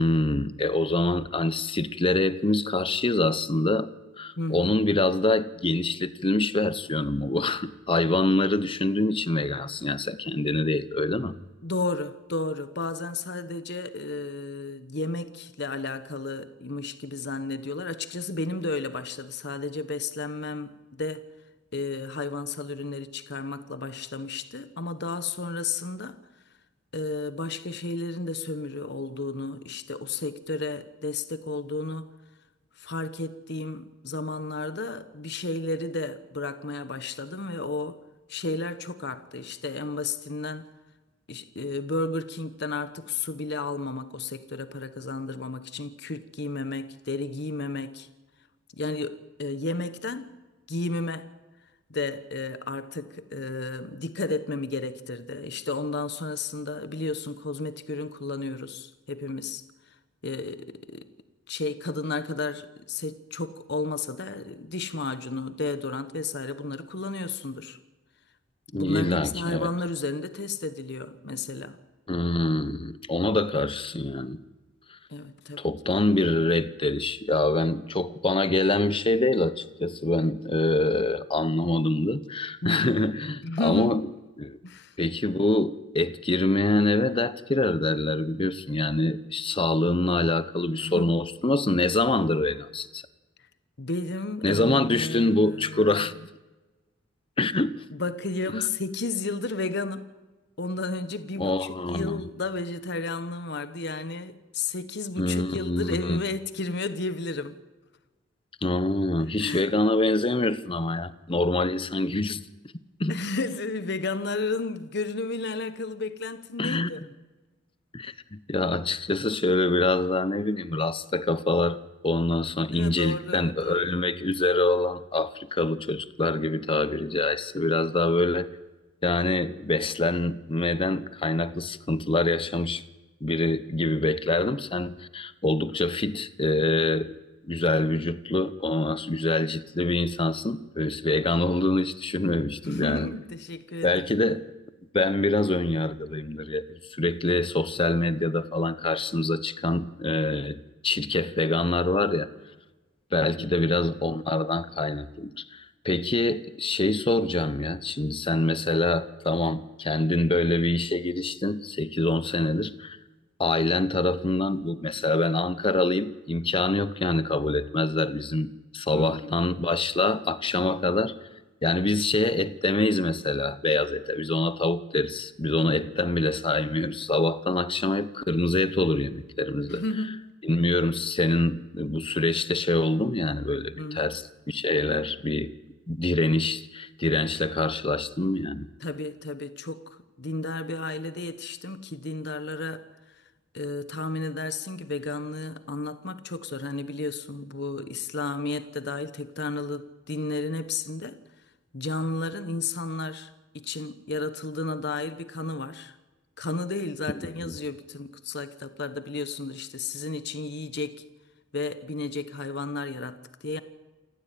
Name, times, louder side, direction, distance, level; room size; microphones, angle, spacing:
voice 1, 0.0-3.9 4.2-11.3 68.7-69.7 72.1-74.4 75.6-84.0 84.4-84.6 85.0-93.0 94.4-96.1 97.4-97.8 101.4-102.2 105.2-106.2 108.6-112.4 113.0-113.2 116.6-117.1 117.9-128.5 129.0-132.8 133.2-137.1 137.5-143.1 143.8-144.4 144.9-152.3 153.1-163.0 163.4-171.1 171.6-179.8 180.4-185.5 185.9-188.7 207.2-207.5, left 2 dB, 30° left, 0.9 m, -25 dB
voice 2, 4.4-4.8 11.6-21.2 21.7-26.2 26.9-32.1 32.8-38.0 38.3-40.7 41.3-48.1 48.7-50.4 50.7-51.3 51.9-59.6 60.2-61.1 61.5-67.8 68.7-71.8 75.1-75.7 82.6-83.1 83.4-84.1 84.6-84.9 90.8-91.2 93.8-96.0 97.9-100.1 100.6-107.6 109.2-109.7 113.1-117.0 122.7-124.0 135.8-135.9 139.1-139.3 142.6-144.0 153.4-153.7 168.9-169.3 175.5-175.9 179.7-180.3 183.8-184.2 188.8-192.8 193.5-201.2 201.7-205.9 206.4-211.0 211.5-213.6, left 3 dB, 60° left, 1.1 m, -32 dB
28.0 x 14.5 x 9.2 m
head